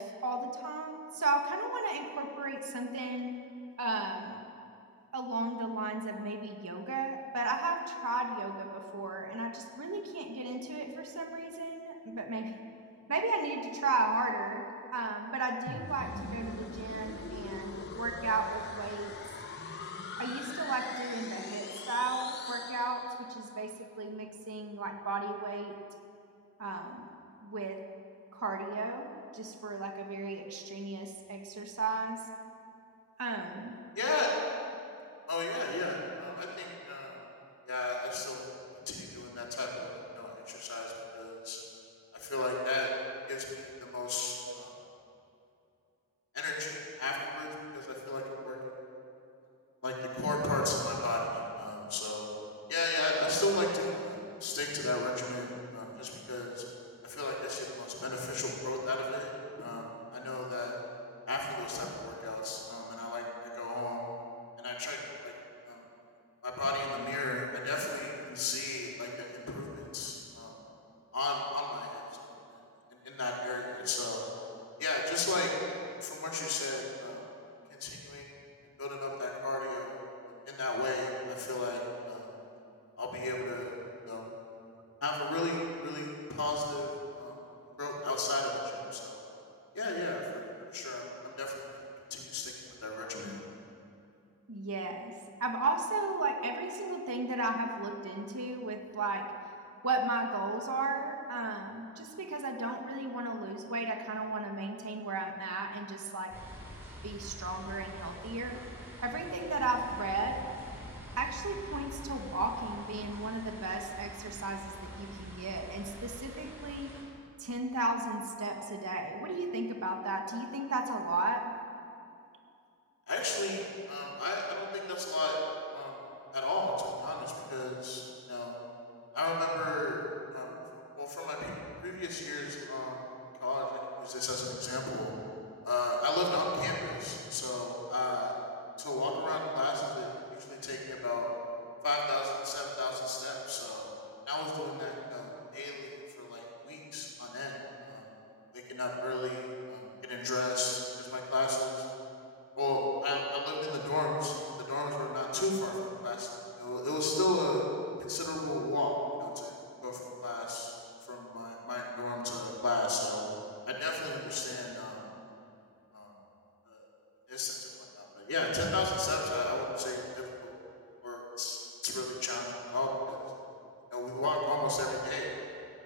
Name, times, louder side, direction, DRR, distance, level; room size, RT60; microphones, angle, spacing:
voice 1, 0.0-3.3 3.8-4.4 5.1-12.5 13.1-19.1 20.2-25.8 26.6-27.1 27.4-27.8 28.3-32.3 33.2-33.8 44.5-44.6 48.6-48.7 53.2-53.4 87.7-87.8 94.5-95.1 95.4-99.4 99.8-106.3 107.0-108.6 109.0-110.5 111.1-116.9 117.4-121.5, right 2 dB, 85° right, 4 dB, 2.1 m, -34 dB
sound 1, 15.7-23.5, left 4 dB, 50° left, 1.1 m, -42 dB
voice 2, 34.0-34.3 35.3-37.2 37.7-38.5 38.9-41.6 42.1-42.9 43.3-44.7 46.3-48.6 49.8-52.3 52.7-56.7 57.0-59.3 59.6-60.8 61.3-64.1 64.6-65.0 65.2-65.3 65.6-65.8 66.4-70.6 71.1-72.6 72.9-74.2 74.8-75.5 76.0-77.2 77.7-78.3 78.8-80.0 80.3-82.3 83.0-83.8 84.1-84.3 85.0-87.4 87.8-89.2 89.7-91.8 92.1-93.4 123.1-125.4 125.7-126.0 126.3-128.5 129.1-130.5 131.0-131.5 131.8-133.0 133.4-135.1 135.6-138.4 138.8-141.3 141.8-143.9 144.3-148.1 148.5-151.9 152.6-156.3 156.6-157.7 158.0-159.5 159.8-160.7 161.1-163.2 163.6-165.0 165.9-166.1 166.7-166.9 167.3-170.6 171.0-173.2 173.9-175.4, left 2 dB, 75° left, -2 dB, 4.5 m, -34 dB
sound 2, 106.3-117.0, equal, 10° right, 5.8 m, -47 dB
17.0 x 16.5 x 9.3 m, 2.6 s
head